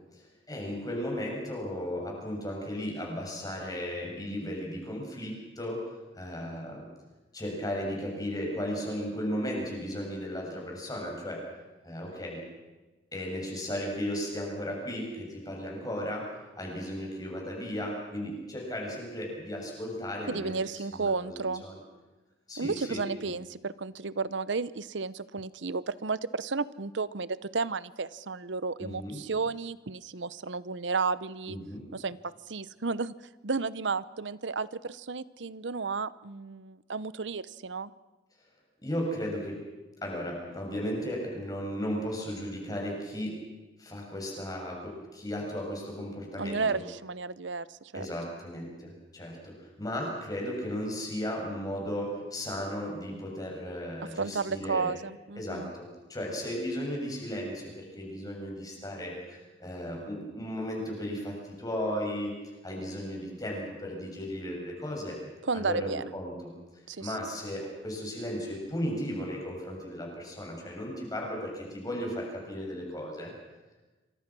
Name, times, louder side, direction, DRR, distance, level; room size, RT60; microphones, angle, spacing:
voice 1, 0.2-6.9 7.3-11.5 11.8-12.4 13.1-21.8 22.5-23.3 28.8-29.2 31.5-31.9 38.8-39.6 40.0-43.4 43.8-46.8 47.9-54.9 55.4-65.2 65.5-66.5 67.0-73.3, equal, 20° left, -1 dB, 7.7 m, -35 dB
voice 2, 20.3-21.6 22.6-31.6 31.9-33.1 33.4-37.9 46.4-48.1 54.1-55.7 65.4-66.0 66.9-67.2, right 4 dB, 75° right, 17 dB, 0.8 m, -33 dB
28.0 x 25.0 x 6.2 m, 1.2 s
head